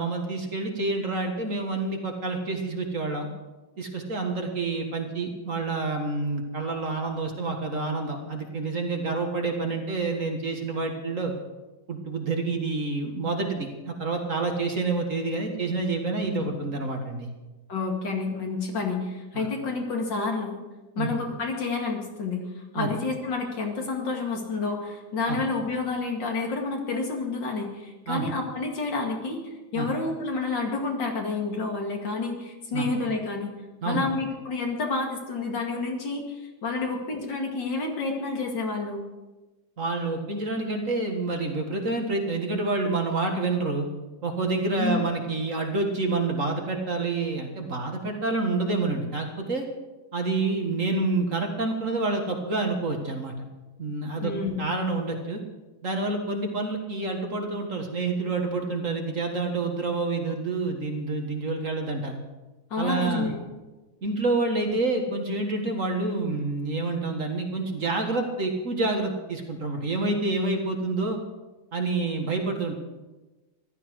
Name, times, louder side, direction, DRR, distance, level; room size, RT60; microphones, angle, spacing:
voice 1, 0.0-3.3 3.8-11.3 11.9-17.3 19.3-19.5 21.0-21.1 22.8-22.9 25.3-25.4 28.1-28.3 29.7-29.9 32.7-32.9 33.8-34.1 39.8-43.9 44.2-49.7 50.1-53.3 53.8-54.3 54.6-55.4 55.8-62.2 62.8-63.3 64.0-71.2 71.7-72.7, right 3 dB, 40° right, 3 dB, 2.0 m, -28 dB
voice 2, 17.7-20.6 21.0-33.5 33.9-39.0 44.8-45.0 54.2-54.6 62.7-63.3, left 3 dB, 65° left, 1 dB, 2.9 m, -29 dB
15.0 x 12.0 x 6.3 m, 1.1 s
omnidirectional pair, 2.1 m